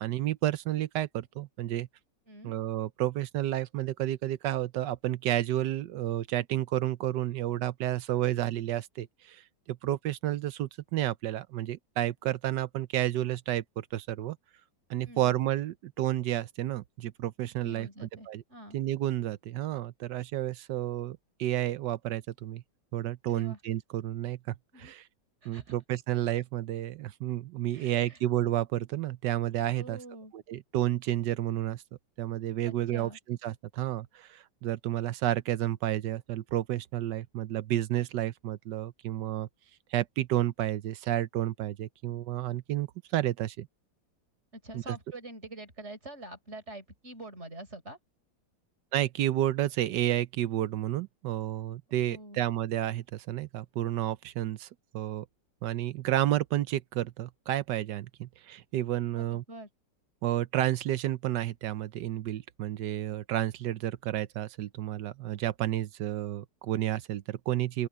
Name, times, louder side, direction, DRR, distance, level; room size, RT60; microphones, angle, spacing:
voice 1, 0.0-1.9 2.4-9.4 9.7-14.4 14.9-18.4 18.7-22.6 22.9-24.4 24.8-25.0 25.4-30.0 30.3-31.8 32.2-39.5 39.9-43.7 44.7-44.8 48.9-54.7 54.9-55.3 55.6-59.4 60.2-67.9, right 13 dB, 75° right, 1.3 m, -31 dB
voice 2, 15.0-15.4 17.6-18.8 23.3-23.6 24.7-24.9 25.4-25.8 27.7-28.2 29.7-30.3 32.6-33.2 44.5-48.0 52.1-52.4 59.2-59.7, right 2 dB, 35° right, 6.6 m, -46 dB
open air
omnidirectional pair, 2.0 m